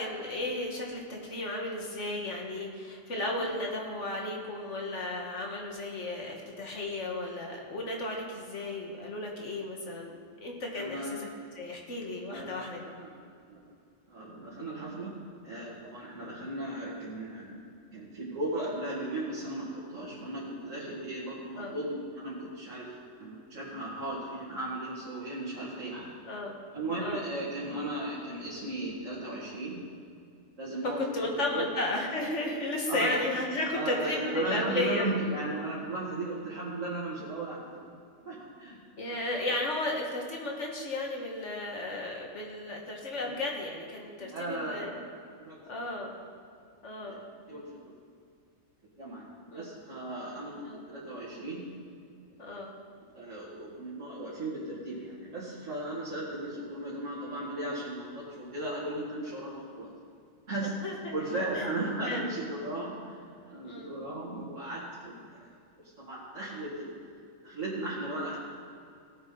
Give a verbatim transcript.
كان إيه شكل التكريم عامل إزاي؟ يعني في الأول ندهوا عليكم والّا عملوا زي افتتاحية والّا ونادوا عليك إزاي؟ قالوا لك إيه مثلًا؟ أنت كان أنا إحساسك إزاي؟ احكِ لي واحدة، واحدة كده. دخلنا آه، دخلنا الحفلة. آآ طبعًا إحنا دخلنا كان كان في بروفة قبلها بيومين بس أنا ما حضرتهاش، فأنا كنت داخل إيه برضه آه، مخضوض لإن أنا ما كنتش عارف ما كنتش عارف ه هاقعد فين، هاعمل إيه، هاسوي إيه، مش عارف أي حاجة. آه، المهم آه، آآ كان أنا كان اسمي تلاتة وعشرين لازم أقف فكنت قدّام متطمن الجروب. بقى لسه آه، يعني هتاخد أنا تدريب من اللي أنا الحمد لله قبلية. قُلت يعني أنا في اللحظة دي قُلت الحمد لله إن أنا مش الأول على الدفعة. ياه! يعني هو الترتيب ما كانش يعني بال بالترتيب الأبجدي، يعني كان لا، ترتيب لا، لا، لا، ال لا، ترتيب أكتر من آه، آه، ترتيبك في الدفعة، في الجامعة يعني. إمم، بس فأنا كنت إمم، تلاتة وعشرين آه، آآ وكنا واقفين بالترتيب يعني. بس فأنا سألت الناس قُلت لهم: "يا جماعة طَب أعمل إيه عشان ما أغلطش وكده؟" قالوا لي: "أنت امشي وراهم وخلاص." بس وبالفعل أنا أنا حلو، مشيت وراهم. أنا مشيت إمم، وراهم وقعدت في ال بُص طبعًا دخلة ال دخلتنا إحنا بقى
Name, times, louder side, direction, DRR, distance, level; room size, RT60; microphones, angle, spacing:
voice 1, 0.0-11.3 11.6-12.8 21.6-21.7 26.3-26.6 27.0-27.2 31.0-35.1 39.0-45.0 45.7-46.1 46.8-47.2 49.5-49.7 50.7-50.8 52.4-52.7 60.8-61.1 61.5-61.6 62.0-62.3 63.6-64.0, left 2 dB, 60° left, 0 dB, 1.9 m, -34 dB
voice 2, 3.1-3.6 10.7-11.3 12.3-13.2 13.5-13.6 14.1-15.1 15.4-17.6 17.9-26.1 26.7-29.8 30.6-31.7 32.9-33.3 33.7-37.9 38.2-39.5 39.9-40.1 43.2-43.4 44.3-44.8 45.4-45.6 47.0-47.2 47.5-47.6 49.0-51.6 52.3-52.7 53.1-59.9 60.5-65.5 66.0-67.0 67.4-68.4, right 1 dB, 65° right, -8 dB, 2.5 m, -36 dB
18.0 x 8.7 x 3.9 m, 2.4 s
omnidirectional pair, 1.4 m